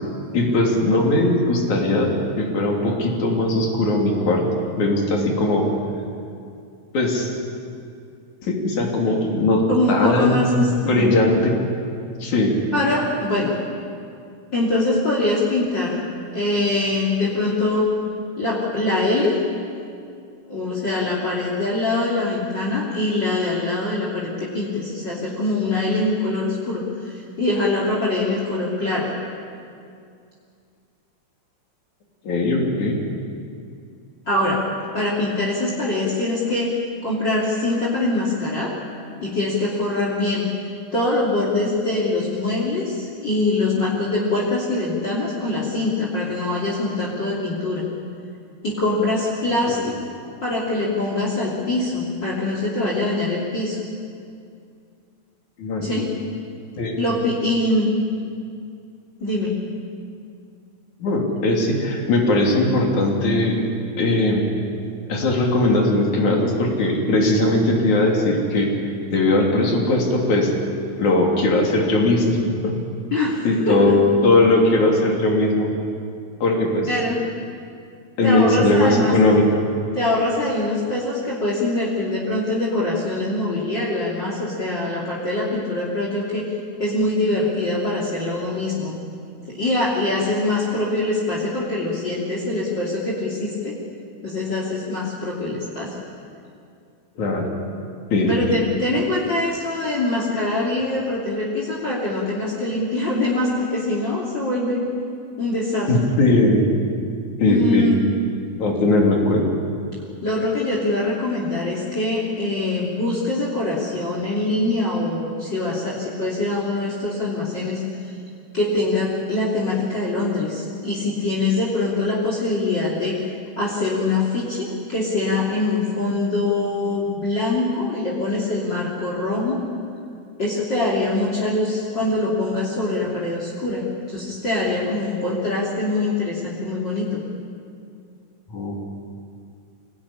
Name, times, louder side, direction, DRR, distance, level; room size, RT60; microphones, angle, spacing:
voice 1, 0.3-2.1 2.4-4.4 4.8-5.7 6.9-7.3 8.4-11.6 12.2-12.5 32.2-32.9 49.7-49.8 55.6-55.9 56.8-57.0 61.0-63.6 64.0-64.5 65.1-68.7 69.1-70.5 71.0-72.7 73.4-75.7 76.4-76.9 78.2-79.5 97.2-97.5 98.1-98.3 105.9-106.6 107.4-107.9 108.6-109.5 138.5-138.8, left 2 dB, 75° left, 0 dB, 4.5 m, -19 dB
voice 2, 9.7-11.1 12.7-13.6 14.5-17.9 18.4-19.4 20.5-29.1 34.3-34.7 34.9-36.8 37.0-38.8 39.2-40.5 40.9-47.9 48.6-49.8 50.4-53.8 55.8-56.1 57.0-57.9 59.2-59.5 73.1-73.9 76.9-77.2 78.2-79.2 79.9-86.5 86.8-89.0 89.5-93.8 94.2-96.0 98.2-104.9 105.4-105.9 107.5-108.0 110.2-117.8 118.5-129.6 130.4-137.2, left 2 dB, 35° left, -5 dB, 3.6 m, -23 dB
25.0 x 18.5 x 10.0 m, 2.4 s
omnidirectional pair, 3.4 m